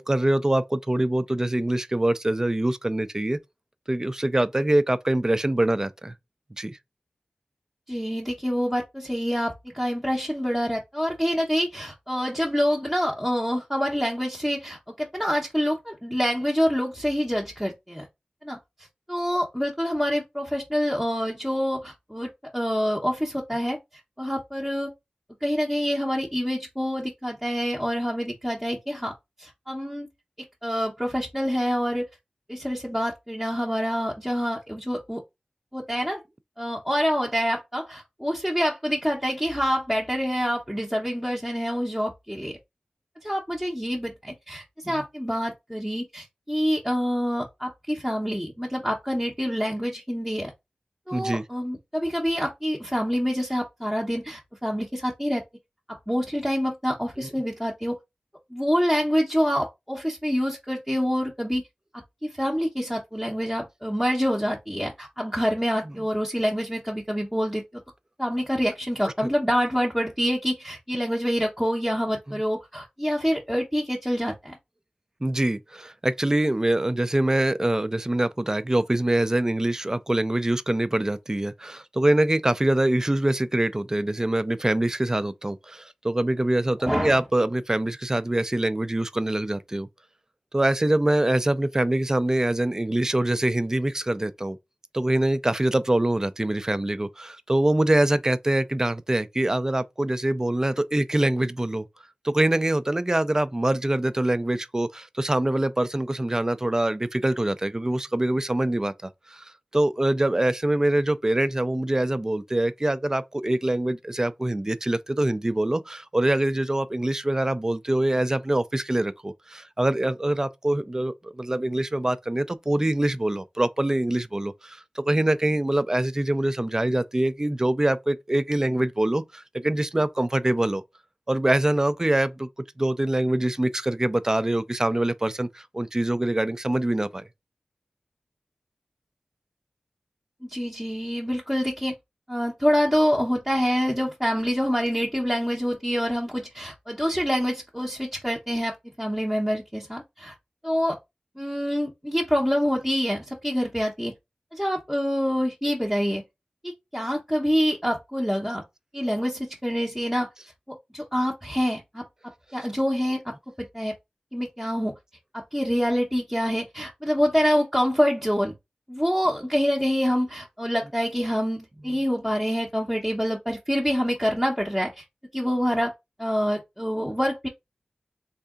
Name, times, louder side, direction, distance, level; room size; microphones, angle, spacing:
voice 1, 0.0-3.4 3.9-6.1 6.6-6.8 44.9-45.0 51.1-51.4 57.2-57.3 65.8-65.9 69.2-69.3 72.3-72.4 75.2-89.9 90.5-94.6 94.9-101.9 102.2-130.8 131.3-132.5 132.8-137.2, right 1 dB, 25° right, 0.4 m, -24 dB
voice 2, 7.9-18.0 18.4-18.6 19.1-23.8 24.2-24.9 25.4-29.1 29.4-30.1 30.6-32.0 32.5-35.2 35.7-36.2 36.6-42.6 43.2-50.5 51.1-55.4 55.9-58.0 58.5-61.6 62.2-67.6 68.2-74.5 86.8-87.2 140.4-141.9 142.3-148.7 149.0-150.3 150.6-151.0 151.4-154.1 154.5-156.2 156.9-158.6 158.9-160.3 160.7-162.1 162.5-163.3 163.6-163.9 164.3-164.9 165.3-168.5 168.9-175.0 175.3-175.9 176.2-177.5, equal, ahead, 0.7 m, -26 dB
3.3 x 2.7 x 3.6 m
wide cardioid pair, 65°, 3 cm